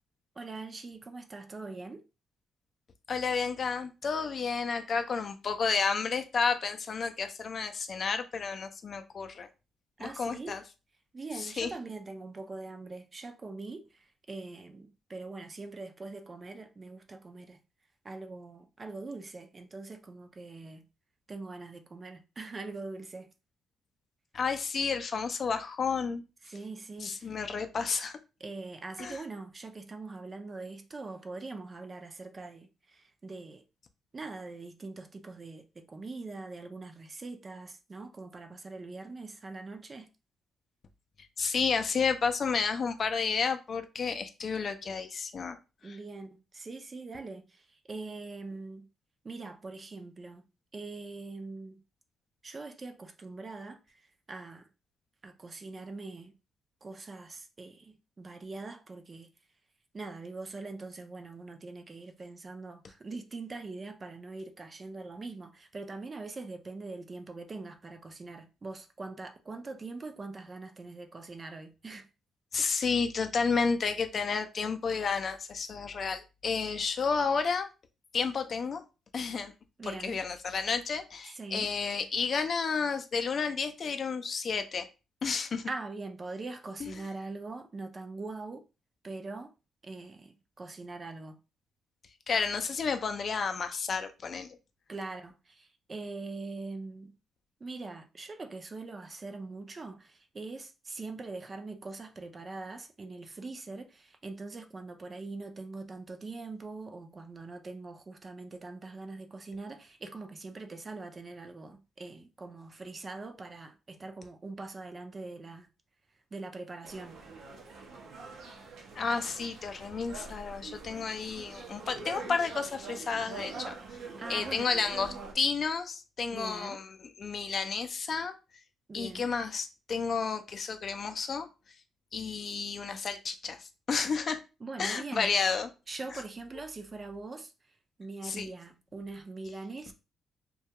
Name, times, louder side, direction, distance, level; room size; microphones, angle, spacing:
voice 1, 0.4-2.0 10.0-10.6 11.1-17.6 18.0-20.9 21.3-23.3 26.5-27.4 28.4-33.6 34.1-40.1 45.8-48.9 49.2-50.5 50.7-51.8 52.4-54.7 55.2-56.3 56.8-59.3 59.9-72.1 72.6-72.8 79.8-80.2 81.4-81.7 85.7-88.6 89.0-89.5 89.8-91.4 94.9-97.1 97.6-115.7 116.3-117.2 124.2-124.6 126.3-126.8 128.9-129.3 134.6-135.5 135.9-137.5 138.0-139.9, right 3 dB, 30° right, 0.4 m, -42 dB
voice 2, 3.1-9.5 10.0-10.6 11.3-11.7 24.3-26.5 27.0-28.2 29.0-29.2 41.2-45.6 45.8-46.0 72.5-77.7 78.1-78.8 79.1-79.5 79.8-84.9 85.2-85.7 86.8-86.9 92.3-94.6 119.0-123.8 124.3-128.3 128.9-131.5 132.1-134.4 134.8-135.7 136.1-136.2 138.2-138.5, left 5 dB, 50° left, 0.4 m, -31 dB
sound 1, 116.8-125.3, right 4 dB, 80° right, 0.6 m, -44 dB
2.3 x 2.2 x 2.8 m
cardioid pair, 90°, 0 cm